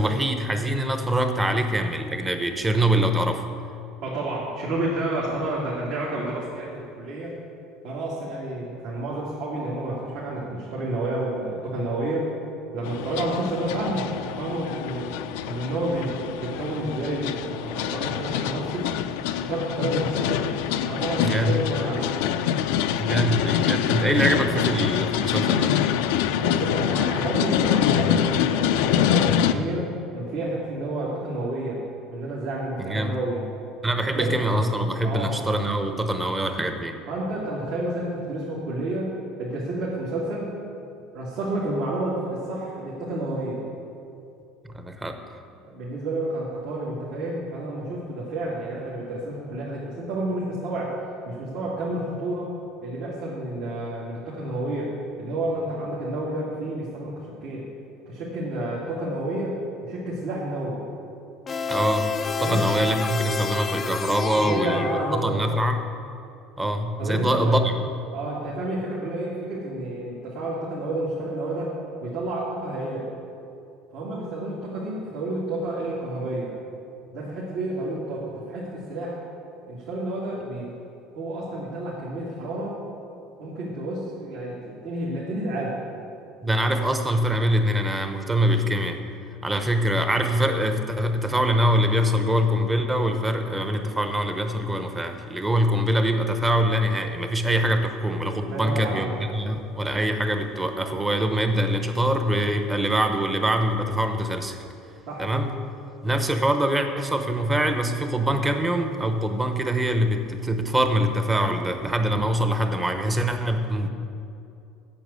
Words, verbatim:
وحيد حزين ان انا اتفرجت عليه كامل اجنبي، تشيرنوبل لو تعرفه. اه طبعا شيرنوبل ده اصلا انا كان ليا علاقه بالدراسه بتاعتي في الكليه. فانا اصلا يعني كان معظم اصحابي اللي هم ما يعرفوش حاجه عن الانشطار النوويه والطاقه النوويه لما اتفرجوا على المسلسل ده فهموا فهموا ان النار بيتكون ازاي جامد جامد جامد. انت ايه اللي عجبك في المسلسل ده؟ فيها حته اللي هو الطاقه النوويه ان انا ازاي اعمل مفاعل جامد. نووي. انا بحب الكيمياء اصلا وبحب اه الانشطار النووي والطاقه النوويه والحاجات دي. فانت انت متخيل مثلا انت بتدرس في الكليه اتجسد لك في مسلسل رسخ لك المعلومه الصح للطاقه النوويه. عندك حق. بالنسبه لي انا ك- كطالب انت فاهم، فانا لما شفت ده فعلا يعني انت بتدرسها في الكليه حاجه، بس انت برضه مش مستوعب مش مستوعب كم الخطوره اللي بيحصل من ال- من الطاقه النوويه. اللي هو انت عندك النووي ده فيه بيستخدم كشكين، كشك الطاقه النوويه وشك السلاح النووي. اه الطاقه النوويه اللي احنا ممكن نستخدمها في الكهرباء السلاح بقى والطاقه النووي. النافعه. اه زي الض- بالظبط. الضبع. اه انت فاهم الفكره كلها ايه؟ فكره ان تفاعل الطاقه النوويه والاشتراك النووي ده بيطلع طاقه هائله، فهم بيستخدموا الطاقه دي في توليد الطاقه ايه الكهربائيه. ده في الحته دي توليد الطاقه. طب في حته السلاح الانشطار النووي ده بي هو اصلا بيطلع كميه حراره ممكن تبص يعني تنهي تنهي العالم. ده انا عارف اصلا الفرق بين الاثنين، انا مهتم بالكيمياء على فكره. عارف الفرق في الت- التفاعل النووي اللي بيحصل جوه القنبله والفرق ما بين التفاعل النووي اللي بيحصل جوه المفاعل. اللي جوه القنبله بيبقى تفاعل لا نهائي، مفيش اي حاجه بتحكمه، ولا قضبان ايوه كاتب اه ولا اي حاجه بتوقفه. هو يا دوب ما يبدا الانشطار بيبقى اللي بعده واللي بعده، بيبقى تفاعل متسلسل. صح تمام. كده. نفس الحوار ده بيحصل في المفاعل، بس في قضبان كادميوم او قضبان كده هي اللي بت- بت- بتفرمل التفاعل ده لحد لما يوصل لحد معين، بحيث ان احنا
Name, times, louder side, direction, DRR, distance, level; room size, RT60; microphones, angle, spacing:
voice 1, 0.0-3.4 21.2-21.6 23.0-25.7 32.8-33.2 33.8-36.9 44.7-45.2 61.7-62.1 62.4-64.9 65.1-65.8 66.6-67.7 86.4-89.0 89.4-104.6 105.2-105.5 106.0-113.9, equal, 10° right, 6 dB, 0.8 m, -24 dB
voice 2, 4.0-6.7 7.0-7.3 7.8-12.3 12.7-14.1 14.4-15.1 15.5-18.9 19.4-20.5 20.9-22.1 26.4-31.8 32.1-33.4 34.2-34.4 35.0-35.3 37.1-39.1 39.4-40.5 41.1-43.6 45.6-51.0 51.2-52.5 52.8-57.6 58.1-60.8 62.4-62.7 64.3-65.4 67.0-67.6 68.1-71.7 72.0-73.1 73.9-76.5 77.1-79.2 79.7-80.7 81.1-82.8 83.4-85.8 98.5-99.1 105.1-105.5, right 1 dB, 70° right, -7 dB, 2.4 m, -30 dB
sound 1, 12.8-29.5, left 9 dB, 85° left, 0.5 m, -25 dB
sound 2, 61.5-65.8, left 5 dB, 25° left, 0.4 m, -29 dB
8.6 x 7.1 x 8.4 m, 2.6 s
cardioid pair, 140°, 0 cm